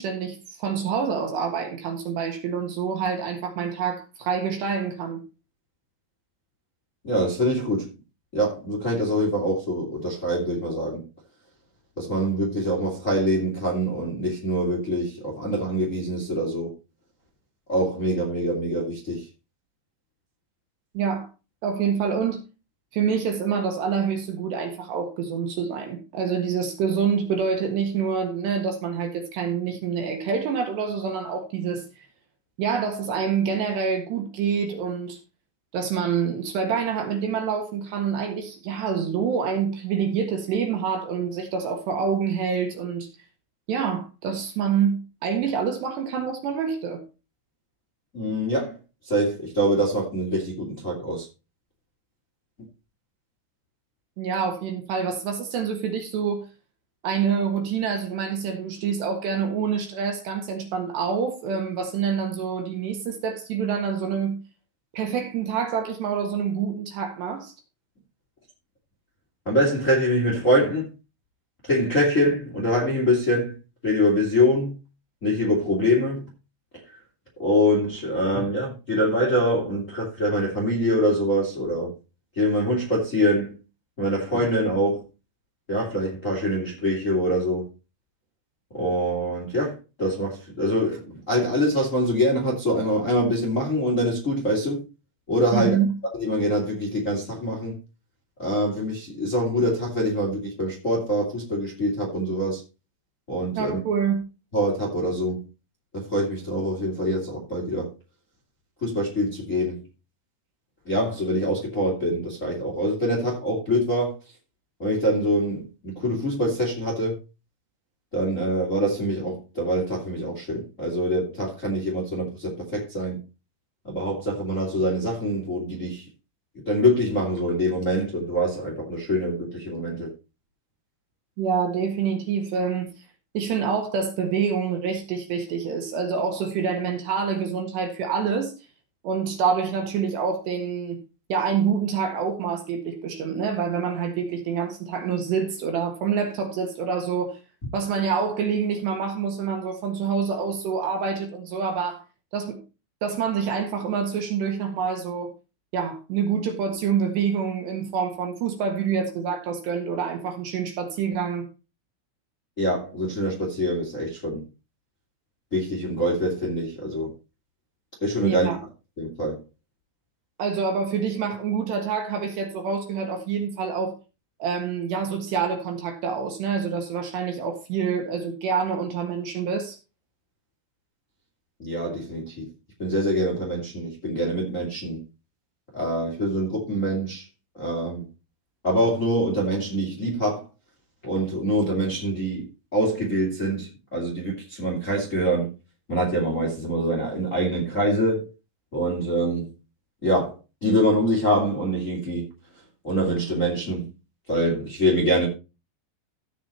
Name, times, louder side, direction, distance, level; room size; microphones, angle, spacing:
voice 1, 0.0-5.2 21.0-21.3 21.6-22.4 22.9-31.8 32.6-35.2 35.7-43.1 43.7-47.0 54.2-56.4 57.0-64.4 64.9-67.5 95.5-95.9 103.6-104.2 131.4-132.9 133.4-138.5 139.0-141.0 141.3-147.4 147.7-152.0 152.3-152.6 153.0-155.3 155.7-161.5 168.2-168.6 170.4-174.0 174.4-179.8, right 6 dB, 65° right, 3.4 m, -26 dB
voice 2, 7.0-7.9 8.3-11.0 12.0-16.7 17.7-19.3 48.1-48.8 49.0-51.3 69.4-70.9 71.6-73.6 73.8-74.7 75.2-76.2 77.4-81.9 82.4-83.5 84.0-85.0 85.7-87.7 88.7-94.8 95.3-95.8 96.2-97.8 98.4-102.6 103.3-103.8 104.5-105.4 105.9-107.9 108.8-109.8 110.8-114.2 114.8-117.2 118.1-123.2 123.8-126.0 126.7-130.1 162.6-164.4 165.5-167.1 168.0-168.5 169.0-169.4 181.6-182.5 182.8-185.0 185.7-187.3 187.5-188.1 188.6-190.5 191.0-192.5 192.7-195.5 195.9-198.3 198.7-199.5 200.0-202.3 202.8-203.9 204.3-205.3, equal, 20° left, 2.1 m, -24 dB
16.0 x 5.4 x 4.3 m
omnidirectional pair, 5.9 m